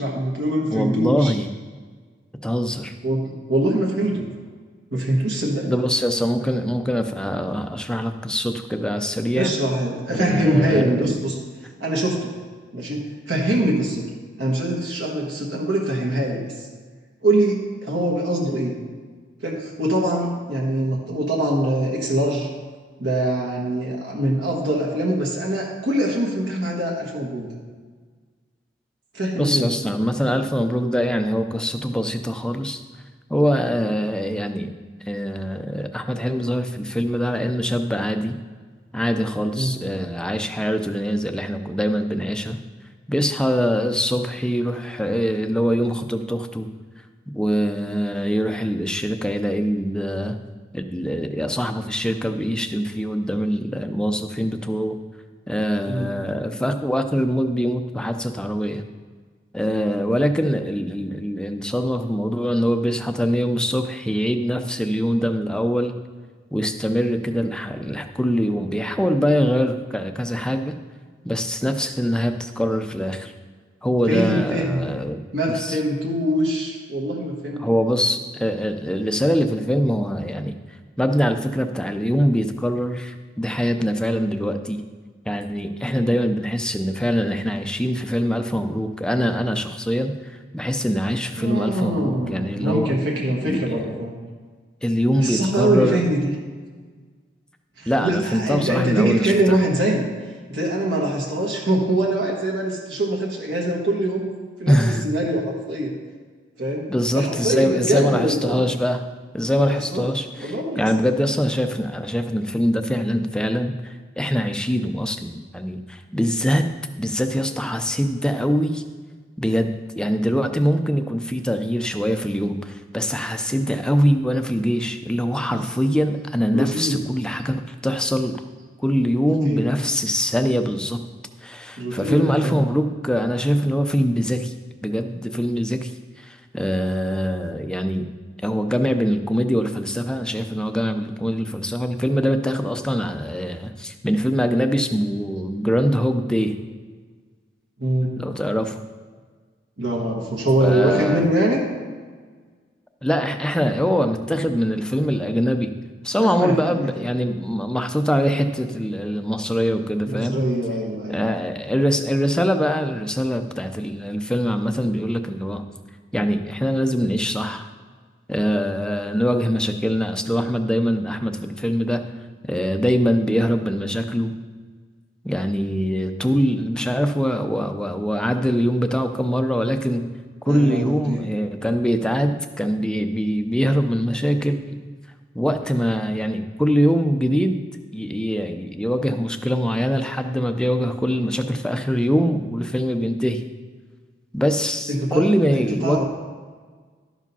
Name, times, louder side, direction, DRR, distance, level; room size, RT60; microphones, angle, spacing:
voice 1, 0.0-1.3 3.0-4.3 4.9-5.7 9.3-11.4 11.8-12.3 12.7-14.1 14.4-16.7 17.2-18.8 19.4-22.5 23.0-27.6 29.1-29.7 39.6-39.7 55.9-56.1 74.1-74.9 75.3-77.6 91.4-94.1 95.2-96.3 97.8-100.1 100.5-104.3 104.6-105.9 106.6-106.9 107.1-108.6 109.6-110.1 110.4-110.9 125.5-125.6 126.5-127.0 129.4-129.7 131.8-132.6 147.8-148.2 149.8-151.6 156.2-157.0 160.1-161.2 180.5-181.2 194.9-195.2 195.5-196.0, right 1 dB, 65° right, -2 dB, 1.4 m, -23 dB
voice 2, 0.7-1.5 2.4-2.9 5.7-9.5 10.1-11.1 29.4-32.8 33.3-34.7 35.1-38.4 38.9-42.6 43.1-46.7 47.3-50.4 50.7-55.0 55.5-58.8 59.5-65.9 66.5-70.7 71.2-73.3 73.8-75.2 75.5-75.8 77.6-80.5 81.0-84.8 85.3-92.9 93.5-94.1 94.8-96.0 97.9-99.6 104.7-105.1 106.9-109.0 109.3-116.7 117.0-118.8 119.4-128.4 128.8-131.0 131.4-134.5 134.8-135.9 136.2-138.1 138.4-146.5 148.2-148.8 150.6-151.2 153.0-155.7 156.0-160.4 161.1-165.6 166.1-167.7 168.3-172.0 172.5-174.4 175.2-180.0 180.4-184.7 185.3-187.6 187.9-193.4 194.3-196.0, equal, 5° left, 6 dB, 0.5 m, -23 dB
12.0 x 5.0 x 5.5 m, 1.5 s
head